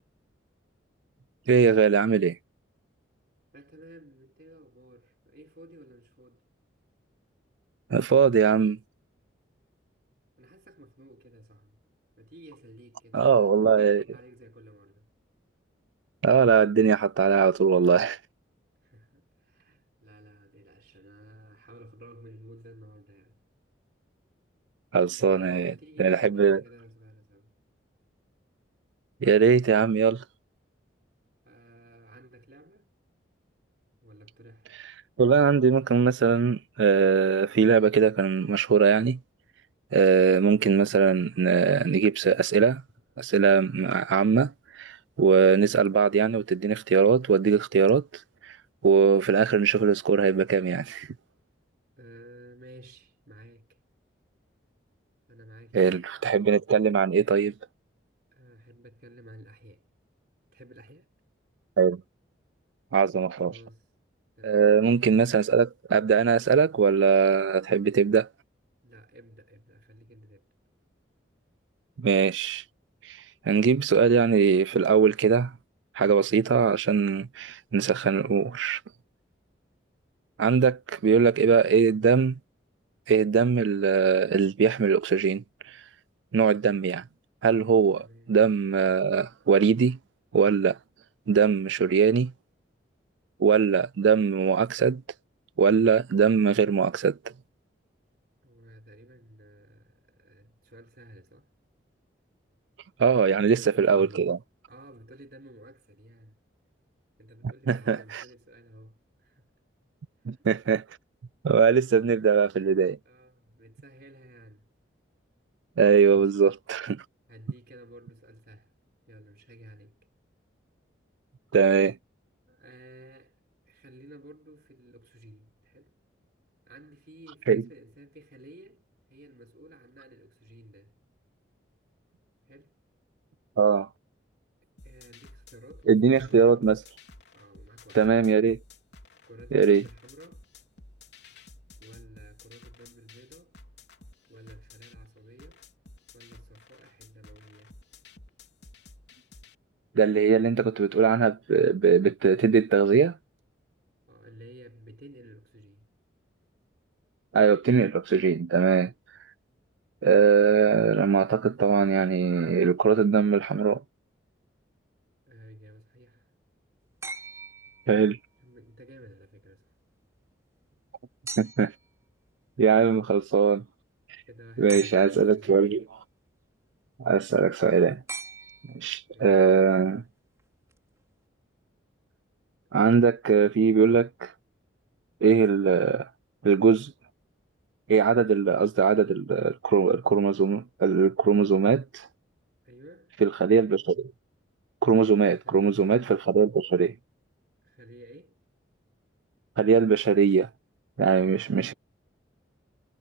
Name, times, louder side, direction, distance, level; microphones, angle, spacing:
voice 1, 1.5-2.4 7.9-8.8 13.1-14.0 16.2-18.2 24.9-25.7 26.0-26.6 29.2-30.2 35.2-39.2 39.9-42.8 43.2-48.0 48.4-48.5 48.8-51.1 55.7-57.5 61.8-62.0 62.9-63.5 64.4-68.3 72.0-72.6 73.0-75.5 76.0-78.8 80.4-82.3 83.1-85.4 86.3-87.0 87.4-88.0 88.3-90.0 90.3-90.8 91.3-92.3 93.4-95.0 95.6-97.1 103.0-104.4 107.7-108.2 110.3-110.8 111.4-113.0 115.8-117.0 121.5-122.0 127.5-127.6 133.6-133.9 135.9-136.8 137.9-138.6 139.5-139.8 150.0-153.2 157.3-158.9 160.0-163.8 167.9-168.2 171.4-171.7 172.6-173.6 174.6-176.0 177.0-178.0 178.7-180.0 182.7-184.3 185.2-186.1 186.4-186.9 187.9-192.1 193.2-194.1 194.8-196.9 199.6-200.5 201.0-201.7, right 6 dB, 70° right, 0.4 m, -21 dB
voice 2, 3.5-6.4 10.4-11.8 12.2-15.1 18.8-23.4 25.2-27.5 31.4-32.9 34.0-34.8 52.0-53.8 55.3-56.1 58.3-59.9 60.5-61.1 63.5-63.9 64.4-64.8 68.8-70.5 88.0-88.4 98.4-101.5 103.1-104.3 104.7-106.4 107.2-109.5 110.2-110.5 113.0-114.7 116.0-116.3 117.3-118.7 119.1-120.0 122.5-123.4 123.7-125.9 126.7-128.8 129.1-130.9 132.5-132.7 134.8-136.7 137.3-138.2 139.3-140.5 141.8-143.6 144.3-145.6 146.1-147.8 154.1-155.9 165.3-166.3 168.4-169.7 174.3-175.5 179.1-179.9 192.6-193.2 195.2-195.8 197.6-198.4 201.1-201.7, right 1 dB, 55° right, 4.6 m, -52 dB
sound 1, 134.8-149.5, left 3 dB, 60° left, 3.7 m, -52 dB
sound 2, 167.0-168.4 171.3-171.9 174.7-175.5 178.1-179.1 180.7-180.8, right 4 dB, 15° right, 4.4 m, -40 dB
head